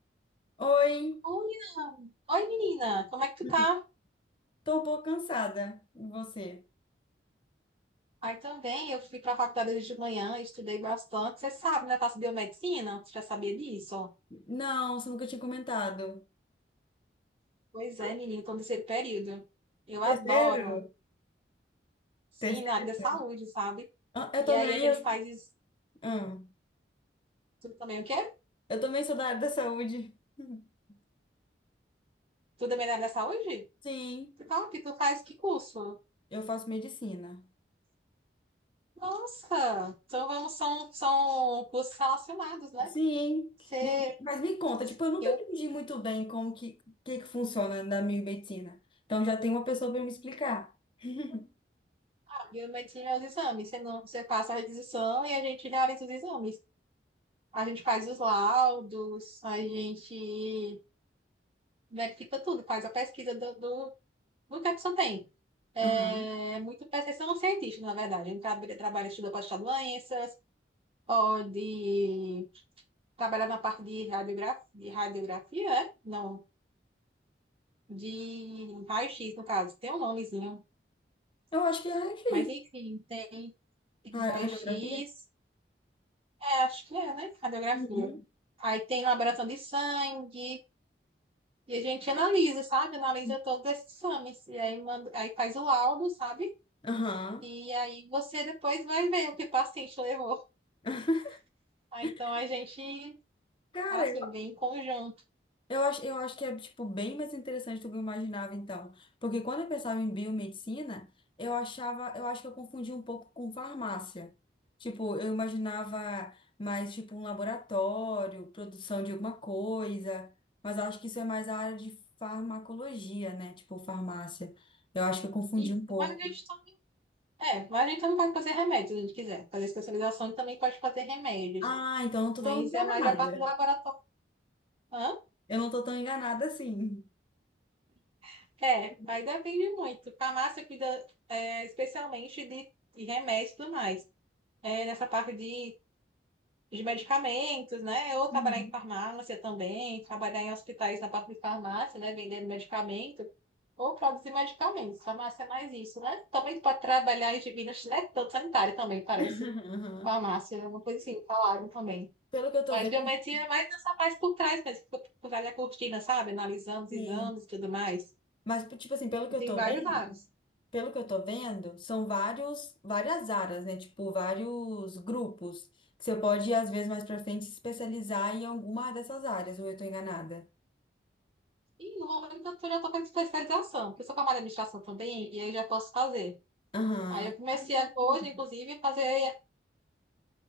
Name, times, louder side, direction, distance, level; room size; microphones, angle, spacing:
voice 1, 0.6-1.2 3.4-3.7 4.7-6.6 14.3-16.2 18.0-18.2 20.1-20.9 22.4-23.1 24.1-25.0 26.0-26.5 27.6-27.7 28.7-30.1 30.4-31.0 33.8-34.4 36.3-37.5 42.9-43.6 43.8-48.8 49.1-50.7 51.0-51.5 65.8-66.3 81.5-82.6 84.1-85.0 87.7-88.2 93.2-93.4 96.8-97.5 100.8-101.4 102.0-102.4 103.7-104.3 105.7-111.1 111.4-114.3 114.8-120.3 120.6-124.6 124.9-126.2 131.6-133.4 135.5-137.0 148.3-148.7 159.2-160.1 162.3-163.1 166.9-167.3 168.5-170.2 170.7-175.7 176.0-180.5 186.7-188.2, left 2 dB, 30° left, 0.9 m, -34 dB
voice 2, 1.2-3.8 8.2-14.1 17.7-19.4 19.9-20.8 22.5-23.9 24.4-25.4 27.8-28.3 32.6-33.7 34.5-36.0 39.0-42.9 43.7-44.1 45.2-45.4 52.3-56.6 57.5-60.8 61.9-63.9 64.5-65.2 65.8-70.3 71.1-72.5 73.2-76.4 77.9-80.6 82.3-83.5 84.0-85.1 86.4-88.1 88.6-90.6 91.7-96.5 97.4-100.4 101.9-103.1 103.9-105.1 125.6-125.7 126.2-126.4 127.4-131.7 132.4-133.9 134.9-135.2 138.2-141.0 141.3-142.6 142.9-144.0 144.6-145.7 146.7-153.3 153.8-159.3 160.0-162.1 162.7-164.8 165.2-168.0 169.4-170.1 181.8-186.4 187.1-189.4, right 1 dB, 30° right, 2.1 m, -32 dB
5.9 x 4.4 x 5.7 m
head